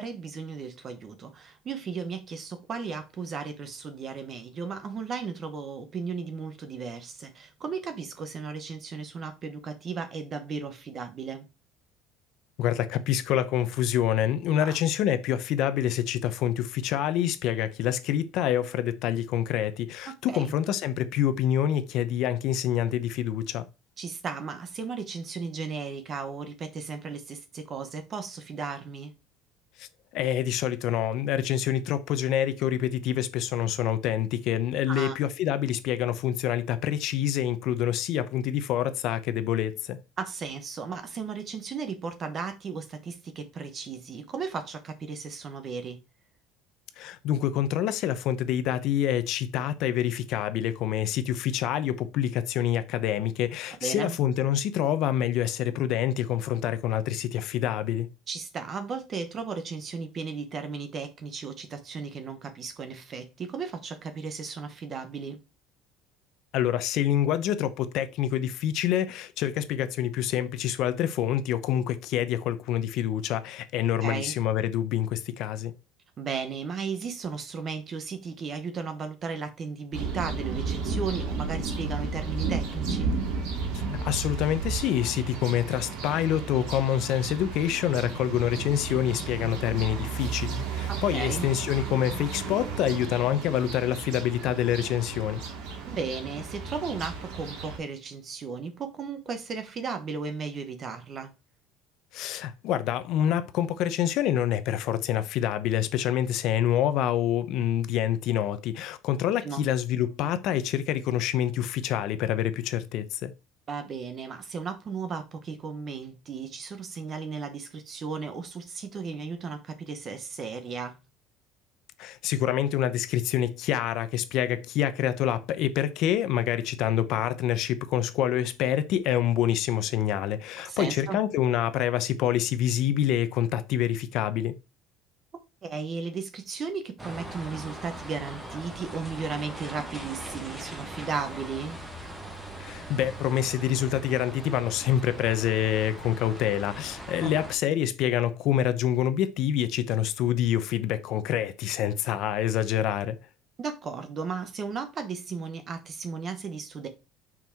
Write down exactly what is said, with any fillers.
Avrei bisogno del tuo aiuto. Mio figlio mi ha chiesto quali app usare per studiare meglio, ma online trovo opinioni di molto diverse. Come capisco se una recensione su un'app educativa è davvero affidabile? Guarda, capisco la confusione. Una recensione è più affidabile se cita fonti ufficiali, spiega chi l'ha scritta e offre dettagli concreti. Tu Ok, confronta sempre più opinioni e chiedi anche insegnanti di fiducia. ci sta, ma se una recensione è generica o ripete sempre le stesse cose, posso fidarmi? E di solito no, recensioni troppo generiche o ripetitive spesso non sono autentiche. Le Ah, più affidabili spiegano funzionalità precise e includono sia punti di forza che debolezze. ha senso, ma se una recensione riporta dati o statistiche precisi, come faccio a capire se sono veri? Dunque, controlla se la fonte dei dati è citata e verificabile, come siti ufficiali o pubblicazioni accademiche. Va Se la bene? fonte non si trova, meglio essere prudenti e confrontare con altri siti affidabili. Ci sta, a volte trovo recensioni piene di termini tecnici o citazioni che non capisco in effetti. Come faccio a capire se sono affidabili? Allora, se il linguaggio è troppo tecnico e difficile, cerca spiegazioni più semplici su altre fonti o comunque chiedi a qualcuno di fiducia. È Ok? normalissimo avere dubbi in questi casi. Bene, ma esistono strumenti o siti che aiutano a valutare l'attendibilità delle recensioni o magari spiegano i termini tecnici? Assolutamente sì, siti come Trustpilot o Common Sense Education raccolgono recensioni e spiegano termini difficili. Ok, Poi estensioni come FakeSpot aiutano anche a valutare l'affidabilità delle recensioni. bene, se trovo un'app con poche recensioni, può comunque essere affidabile o è meglio evitarla? Guarda, un'app con poche recensioni non è per forza inaffidabile, specialmente se è nuova o mh, di enti noti. Controlla chi No. l'ha sviluppata e cerca riconoscimenti ufficiali per avere più certezze. Va bene, ma se un'app nuova ha pochi commenti, ci sono segnali nella descrizione o sul sito che mi aiutano a capire se è seria? Sicuramente una descrizione chiara che spiega chi ha creato l'app e perché, magari citando partnership con scuole o esperti, è un buonissimo segnale. Ha Poi cerca senso? anche una privacy policy visibile e contatti verificabili. Ok, e le descrizioni che promettono risultati garantiti o miglioramenti rapidissimi sono affidabili? Beh, promesse di risultati garantiti vanno sempre prese con cautela. Eh, Le Ok. app serie spiegano come raggiungono obiettivi e citano studi o feedback concreti, senza esagerare. D'accordo, ma se un'app ha testimoni- ha testimonianze di studenti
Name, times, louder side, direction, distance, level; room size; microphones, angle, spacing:
voice 1, 0.0-11.5 14.6-14.8 20.3-20.5 24.0-29.1 34.9-35.1 40.2-46.0 53.8-54.2 58.3-65.4 74.0-74.3 76.2-83.1 91.1-91.5 95.9-101.3 109.4-109.6 113.7-121.0 130.7-131.2 135.6-141.8 147.2-147.3 153.6-156.9, right 5 dB, 30° right, 1.1 m, -35 dB
voice 2, 12.6-23.7 29.8-29.9 30.1-40.0 47.0-58.1 66.5-75.7 83.9-95.4 102.1-113.3 122.0-134.5 142.6-153.2, left 11 dB, 55° left, 0.7 m, -27 dB
sound 1, 79.9-97.8, right 4 dB, 70° right, 2.2 m, -33 dB
sound 2, 137.0-147.6, right 1 dB, 10° right, 1.2 m, -41 dB
5.9 x 4.6 x 4.4 m
cardioid pair, 170°, 0 cm